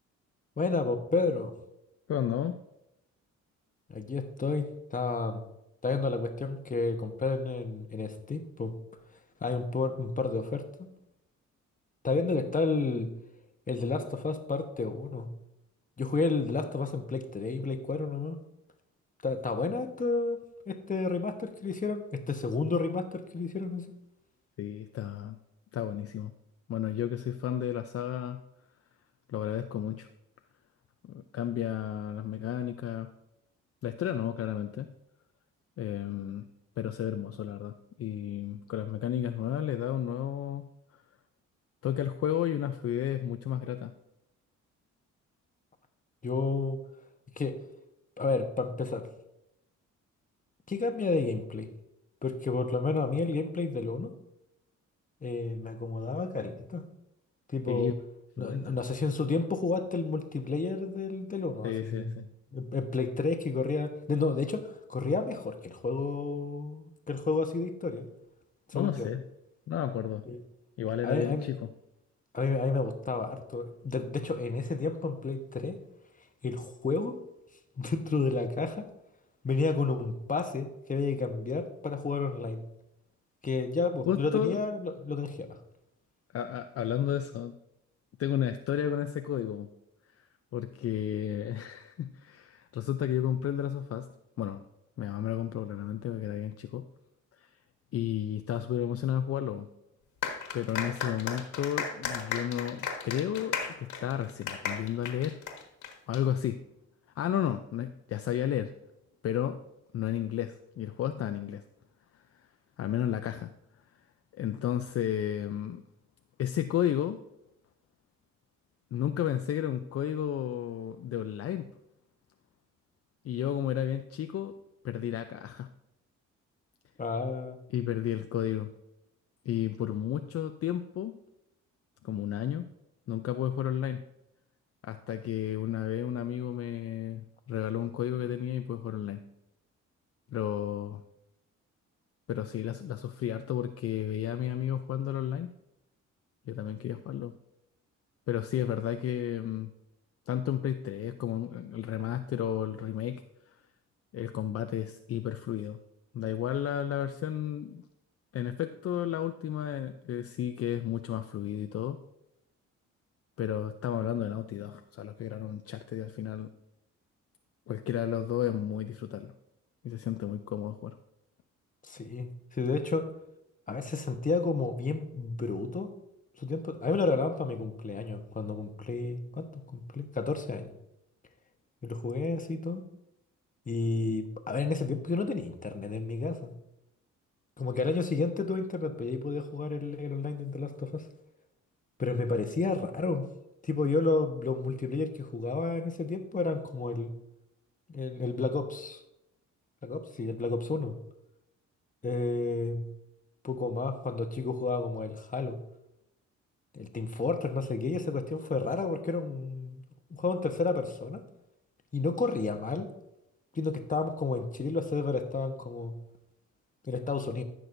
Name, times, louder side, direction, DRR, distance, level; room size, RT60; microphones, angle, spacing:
voice 1, 0.6-1.5 3.9-5.4 5.8-8.8 9.4-10.9 12.0-13.1 13.7-15.3 16.0-18.4 19.2-20.4 20.7-23.9 46.2-46.8 47.4-47.6 48.2-49.0 50.7-51.7 52.2-54.1 55.2-56.8 57.5-57.9 58.4-62.1 62.5-68.1 68.7-69.1 70.3-70.4 71.0-71.5 72.3-75.8 76.4-77.2 77.8-78.9 79.4-82.6 83.4-85.6 127.0-127.6 171.8-173.1 173.7-175.9 176.4-180.7 181.8-182.9 183.7-186.5 187.6-191.1 192.0-193.3 193.6-197.1 197.9-199.0 199.8-200.9 202.0-202.9 203.4-205.6 206.7-209.8 210.2-211.2 211.9-212.9 213.5-215.9 216.8-217.4, left 4 dB, 25° left, 7 dB, 1.1 m, -31 dB
voice 2, 2.1-2.6 24.6-25.4 25.7-26.3 26.7-28.4 29.3-30.1 31.0-33.1 33.8-34.9 35.8-36.5 36.8-40.7 40.9-41.0 41.8-43.9 57.7-57.9 58.4-58.8 61.6-62.3 68.7-69.2 69.7-70.2 70.8-71.6 84.1-84.6 86.3-87.6 88.2-89.7 90.2-90.3 90.5-94.1 94.4-94.6 95.0-96.8 97.4-97.5 97.9-99.7 100.5-105.4 106.1-106.6 107.2-108.7 109.2-109.6 109.9-111.6 112.1-112.2 112.8-113.5 114.3-115.8 116.4-117.2 118.9-121.7 123.2-124.6 124.8-125.7 127.7-128.7 129.5-131.1 132.0-132.7 133.1-134.0 134.8-139.2 140.3-141.0 142.3-145.5 146.5-147.3 148.3-149.7 150.3-153.2 154.1-155.8 156.1-157.9 158.3-162.0 163.4-166.5 167.7-169.3 169.8-171.0, left 10 dB, 50° left, 8 dB, 0.5 m, -32 dB
sound 1, 100.2-106.2, left 6 dB, 80° left, 1.7 m, -35 dB
15.0 x 6.2 x 2.6 m, 0.86 s
cardioid pair, 90°, 30 cm